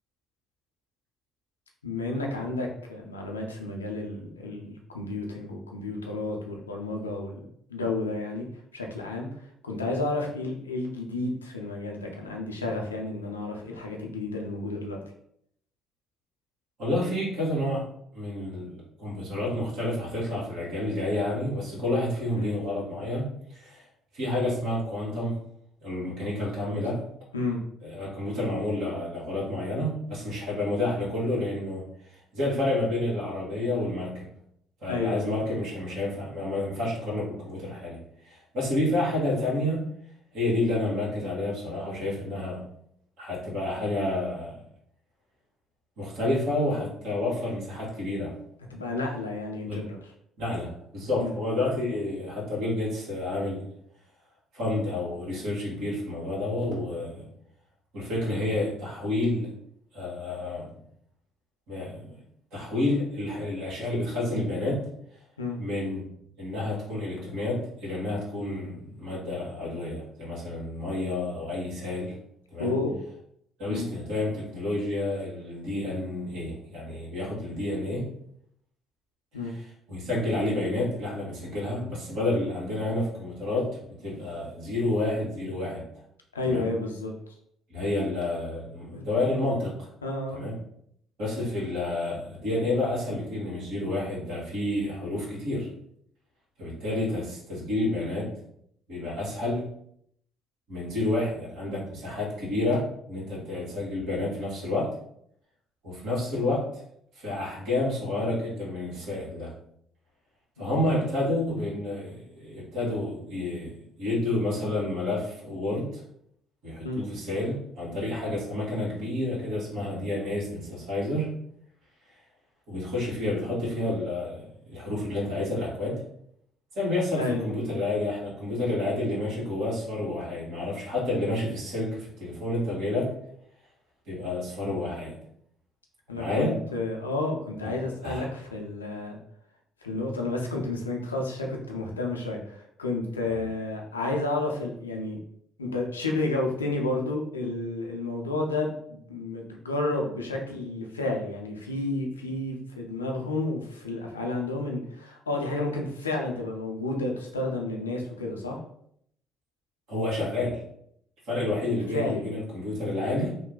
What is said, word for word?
بما انك عندك معلومات في مجال ال- الكمبيوتينج والكمبيوترات والبرمجة والجو ده يعني بشكل عام، كنت عايز اعرف ايه ال- إيه الجديد في المجال ده. كان عندي شغف يعني ان انا اعرف ايه الحاجات الجديدة اللي موجودة دلوقتي. والله في كذا نوع من الكمبيوترات مختلفة هتطلع في الأجيال الجاية يعني، بس كل واحد فيهم ليه غرض معين. في حاجة اسمها الكوانتم، الميكانيكا الكم ده. امم. آه، الكمبيوتر معمول ل- لأغراض معينة، بس مش هيبقى متاح لكله، لأنه زي الفرق ما بين العربية والمركب. فاللي ايوه. عايز مركب مش مش هينفع، ما ما ينفعش تقارنه بالكمبيوتر الحالي. بس في فيها حاجة تانية، هي دي اللي أنا مركز عليها بصراحة، وشايف إنها هتبقى حاجة مختلفة وهتوفر مساحات كبيرة. هتبقى نقلة يعني ان جنرال. نقلة بالظبط. امم. هو دلوقتي حتى بيل جيتس عامل فند أو ريسيرش كبير في الموضوع ده، و- والفكرة هي تحويل آه، تحويل الح- الأشياء اللي بتخزن البيانات امم. من إنها تكون إلكترونيات إلى إنها تكون مادة عضوية، زي مثلا مية أو أي سائل. تمام. اوه. ده امم. باستخدام تكنولوجيا ال دي إن إيه، يعني بياخد ال دي إن إيه امم. ويسجل عليه بيانات اللي احنا بنسجلها، بس بدل اللي عندنا هنا في الكمبيوترات بتبقى زيرو واحد زيرو واحد. ايوه تمام. ايوه بالظبط. اللي هي ال- دوائر المنطق. اه اه. تمام. بس في الدي ان ايه بقى اسهل بكتير، ان مش زيرو واحد، ده فيه حروف كتير. فبالتالي تس- تسجيل البيانات بيبقى اسهل من زيرو واحد، يعني عندك مساحات كبيرة ان انت تسجل البيانات في نفس الوقت، وفي نفس الوقت في احجام صغيرة جدا من السائل ده. فهم ابتدوا بان ابتدوا ي- يدوا مثلا ملف وورد ويحطوه امم. في السيل عن طريق حاجه اسمها مكنه كبيره كده اسمها دي ان اي سينثسايزر. وبتخش فيها بتحط فيها ال- الحروف اللي انت عايزها، الاكواد، زي ما بيحصل في ايوه. الكمبيوتر العادي. احنا الكمبيوتر العادي اللي ماشي جواه اصفار ووحايد، ما اعرفش حتى اللي ماشي في السلك في التليفون انت جاي لك بيبقى اصفار ووحايد. انا معايا. كنت اه كنت عايز اسالك في ال في النقطة. أنا بس كنت مستنيك تخلص عشان كنت مهتم شوية. كنت اه. آه، عايز أعرف ال... يعني أنت شبه جاوبتني برضو ال- الموضوع ده متجرب بشكل فعلي، يعني في في في دماغهم وفي الأفعال عندهم إن اه دي حاجة ممكن فعلا تبقى موجودة تستخدم للناس وكده، صح؟ هو شغال. الفرق الوحيد اللي بينه فعلي. وبين الكمبيوتر العادي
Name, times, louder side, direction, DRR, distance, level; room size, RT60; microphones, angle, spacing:
voice 1, 1.8-7.4 7.7-8.5 8.7-9.3 9.6-15.0 22.3-22.5 26.6-26.8 27.3-27.6 34.9-35.2 48.7-50.1 51.2-51.3 65.4-65.6 72.6-73.0 73.7-73.9 79.3-79.5 86.3-87.1 88.9-89.0 90.0-90.4 110.6-110.7 116.8-117.0 127.2-127.4 136.1-139.2 139.8-145.2 145.6-158.6 161.9-162.2 163.2-163.3, left 2 dB, 90° left, 1 dB, 0.4 m, -31 dB
voice 2, 16.8-17.8 18.1-23.3 23.5-23.8 24.1-25.4 25.8-27.0 27.8-31.8 32.3-34.3 34.8-38.0 38.2-39.9 40.3-42.6 43.2-44.5 46.0-48.3 49.7-49.8 50.4-53.6 54.5-57.2 57.9-59.5 59.9-60.7 61.7-62.1 62.5-64.8 65.6-66.0 66.4-72.1 72.5-72.7 73.6-78.1 79.5-85.8 86.4-86.7 87.7-89.9 90.3-90.5 91.2-95.7 96.6-98.3 98.9-99.6 100.7-104.9 105.8-106.8 107.2-109.5 110.6-116.0 116.6-121.3 122.7-126.0 126.7-133.1 134.1-135.2 136.1-136.6 137.6-137.7 138.0-138.3 143.3-143.4 159.9-160.6 161.3-163.4, left 1 dB, 65° right, -5 dB, 1.5 m, -29 dB
3.1 x 2.2 x 3.7 m, 0.69 s
figure-of-eight pair, 50°, 0 cm